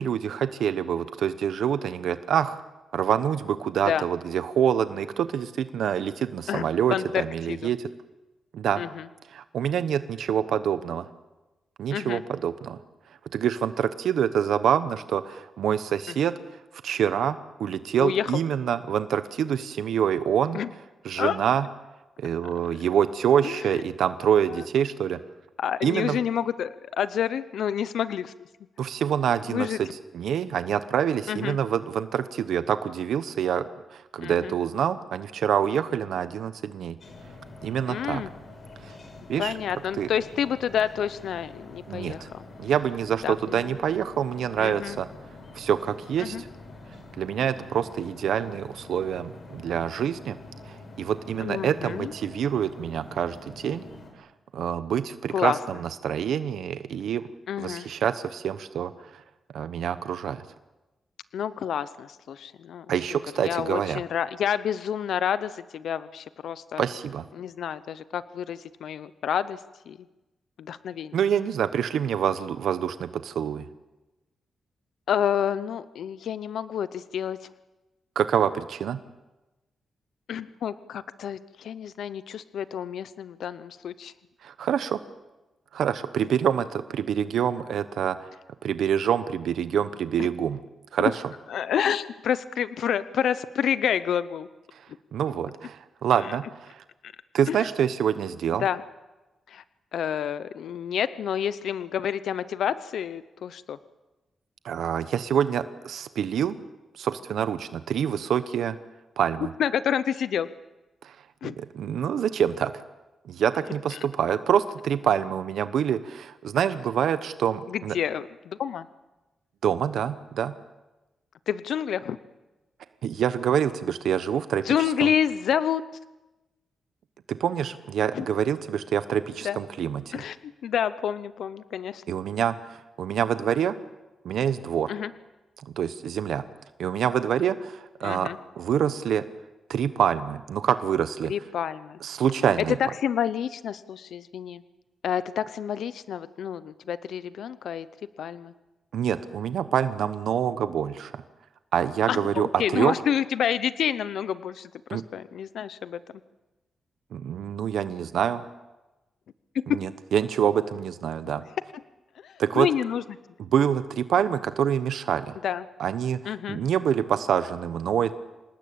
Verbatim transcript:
Люди хотели бы, вот кто здесь живут, они говорят: "Ах, рвануть бы куда-то, Да. вот где холодно". И кто-то действительно летит на В самолете там или Антарктиду. едет. Да. Мгм. У меня нет ничего подобного. Ничего Мгм. подобного. Вот ты говоришь в Антарктиду, это забавно, что мой Мгм. сосед вчера улетел Уехал? именно в Антарктиду с семьей. Он, А? жена, э, его теща и там трое детей, что ли. А они уже Именно, не могут, э, от жары? Ну, не смогли, в смысле, ну, всего на выжить? одиннадцать дней они отправились Мгм. именно в, в Антарктиду. Я так удивился, я, когда это Мгм. узнал. Они вчера уехали на одиннадцать дней. Именно так. М. Видишь, как Понятно. Ну, то ты... есть ты бы туда точно не Нет, поехал. я бы ни за что Так туда не уж. поехал. Мне Мгм. нравится все как Мгм. есть. Для меня это просто идеальные условия для жизни. И вот именно это Мгм. мотивирует меня каждый день э, быть в прекрасном Классно. настроении и Мгм. восхищаться всем, что э, меня окружает. Ну, классно, слушай, ну, А еще, супер. кстати Я говоря, очень ра я безумно рада за тебя. Вообще просто спасибо. не знаю даже, как выразить мою радость и Ну, вдохновение. я не знаю, пришли мне возлу- воздушный поцелуй. Э, ну, и я не могу это сделать. Какова причина? Ну, как-то, я не знаю, не чувствую это уместным в данном случае. Хорошо, хорошо. Приберем это, приберегем это, прибережем, приберегем, приберегум. Хорошо. Проскри про проспрягай глагол. Ну вот. Ладно. Ты знаешь, что я сегодня сделал? Да. Э, нет, но если м говорить о мотивации, то что? А, Я сегодня спилил собственноручно три высокие пальмы. На котором ты сидел. Э, Ну, зачем так? Я так не поступаю. Просто три пальмы у меня были. Знаешь, бывает, что н- Где? Дома? дома, да, да. Ты в джунглях? Я же говорил тебе, что я живу в тропическом. Джунгли зовут. Ты помнишь, я говорил тебе, что я в Да. тропическом климате. Да, помню, помню, И конечно. у меня, у меня во дворе, у меня есть двор, Мгм. то есть земля. И у меня во дворе Мгм. а, выросли три пальмы. Ну как выросли? три пальмы. Это Случайные так пальмы. символично, слушай, извини. Э, это так символично. Вот, ну, у тебя три ребенка и три пальмы. Нет, у меня пальм намного больше. А я А, говорю о окей, ну, может, трех. и у тебя и детей намного больше, ты просто не знаешь об этом. Ну, я не знаю. Нет, я ничего об этом не знаю, да. Так Ну и не вот, нужно тебе. было три пальмы, которые мешали. Да. Они Мгм. не были посажены мной,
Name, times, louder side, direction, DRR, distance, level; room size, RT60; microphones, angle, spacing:
voice 1, 0.0-2.6 2.9-7.9 8.5-8.8 9.3-11.1 11.8-12.8 13.3-16.3 16.8-20.6 21.0-21.7 22.2-25.2 25.8-26.2 28.8-37.0 37.6-38.2 39.3-39.5 40.0-40.1 41.9-42.3 42.6-45.1 45.5-46.5 47.2-50.4 51.0-53.8 54.5-57.2 57.6-58.9 59.5-60.4 62.9-64.0 66.8-67.2 71.1-73.6 78.1-79.0 84.4-85.0 85.7-88.3 88.6-90.6 90.9-91.2 95.1-96.8 97.3-98.6 104.6-106.5 107.0-108.7 109.2-109.5 111.0-111.1 111.4-112.7 113.3-117.9 119.6-120.5 123.0-124.6 125.0-125.1 127.3-130.2 132.1-133.7 134.2-134.9 135.8-136.4 136.8-138.3 138.6-139.2 139.7-141.3 142.0-142.8 148.9-151.2 151.7-152.9 154.9-155.0 157.1-158.4 159.7-161.4 162.4-162.7 163.5-165.3 165.8-166.2 166.5-168.1, right 8 dB, 85° right, 12 dB, 1.0 m, -26 dB
voice 2, 6.5-7.2 7.5-7.7 8.8-9.1 11.9-12.2 18.0-18.3 20.5-20.7 21.2-21.4 23.4-23.6 24.5-24.6 25.6-28.3 29.5-29.8 31.3-31.6 34.2-34.5 37.9-38.3 39.4-42.2 43.2-43.3 44.6-45.0 46.2-46.4 51.4-52.1 55.3-55.6 57.5-57.9 61.3-62.9 63.4-66.9 67.3-69.6 69.9-70.0 70.6-71.2 75.1-77.4 80.3-84.1 90.2-90.3 91.0-91.1 91.5-94.5 96.2-96.3 97.0-97.1 97.5-97.7 98.6-98.8 99.5-99.6 99.9-103.8 109.6-110.5 111.4-111.6 113.9-114.0 117.7-118.9 121.5-122.2 124.6-125.8 128.1-128.3 129.4-129.6 130.1-132.0 134.9-135.1 138.0-138.4 141.3-142.0 142.8-144.6 145.0-147.9 148.2-148.5 152.1-156.0 159.5-159.8 162.2-163.0 165.4-165.6 166.3-166.6, left 9 dB, 80° left, 14 dB, 0.8 m, -28 dB
sound 1, 37.0-54.1, left 2 dB, 45° left, 5.7 m, -46 dB
27.0 x 19.5 x 8.7 m, 1.1 s
wide cardioid pair, 165°, 0 cm